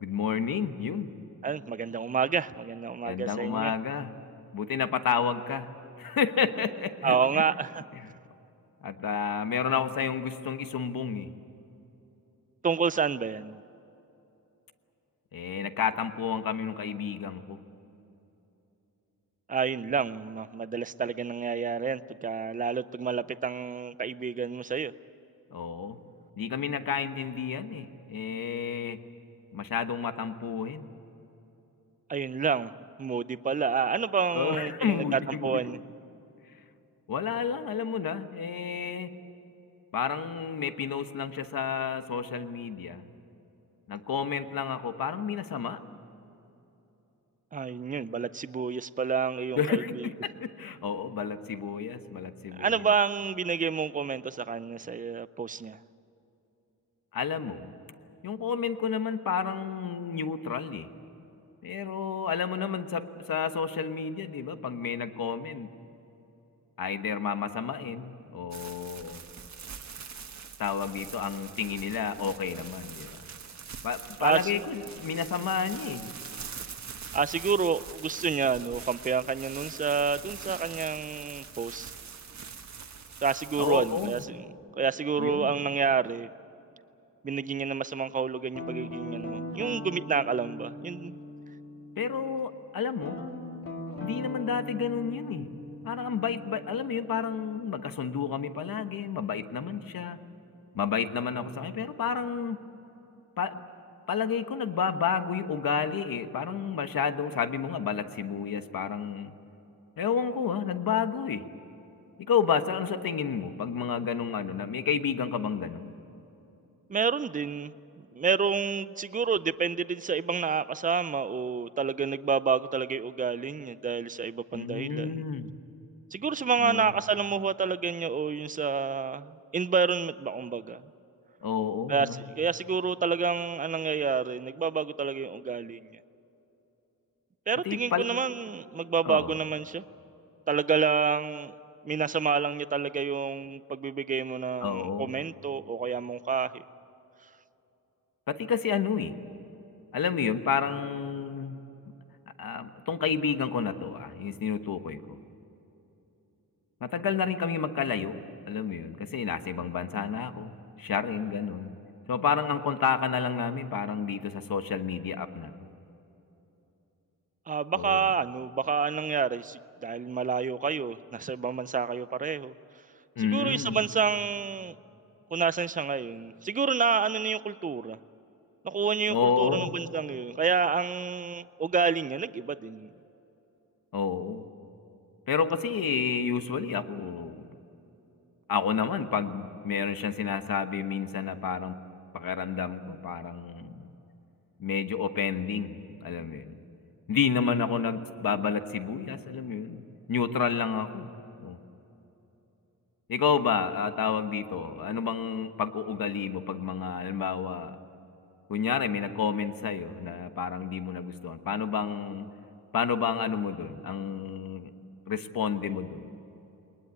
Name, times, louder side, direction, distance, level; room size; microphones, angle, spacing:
voice 1, 0.0-1.1 3.0-4.1 4.5-5.7 6.0-7.4 8.8-11.3 15.3-17.6 25.5-26.0 26.4-29.0 29.5-30.8 34.3-35.5 37.1-39.1 39.9-43.0 43.9-45.8 49.6-52.9 57.1-57.7 58.2-60.9 61.6-65.7 66.8-69.2 70.6-73.2 73.8-76.1 83.6-84.2 85.2-85.5 92.0-93.2 94.0-95.5 95.8-100.2 100.7-102.6 103.4-103.6 104.1-109.3 110.0-111.4 112.3-115.9 124.5-125.5 126.6-126.9 131.4-132.2 137.6-138.0 139.0-139.3 144.6-145.2 148.3-149.1 149.9-151.6 152.4-155.2 156.8-158.1 158.5-160.5 160.8-161.7 162.1-165.5 167.8-168.1 173.2-173.8 179.1-179.8 183.9-184.4 185.3-187.4 188.5-191.8 192.1-193.9 194.6-196.6 197.1-199.8 200.1-201.1 201.4-201.6 203.1-207.8 208.5-212.2 212.7-214.7 215.1-216.1, left 7 dB, 70° left, 1.2 m, -30 dB
voice 2, 1.4-3.7 7.0-7.8 12.6-13.6 19.5-24.9 32.1-32.7 33.0-35.8 47.5-50.1 52.6-55.8 74.2-74.4 77.1-81.9 83.2-84.4 84.8-86.3 87.2-91.2 116.9-117.7 118.1-125.2 126.1-130.8 131.9-132.1 132.4-135.9 137.5-139.8 140.5-141.5 141.8-146.6 167.5-172.5 173.2-174.7 175.3-178.0 178.6-182.9, right 6 dB, 25° right, 0.4 m, -29 dB
Bubble Wrap Crinkle, 68.5-84.3, right 6 dB, 50° right, 1.4 m, -44 dB
Guitar, 88.5-92.3 93.0-97.7, left 1 dB, 35° left, 2.1 m, -40 dB
21.5 x 20.0 x 9.5 m
wide cardioid pair, 145°, 36 cm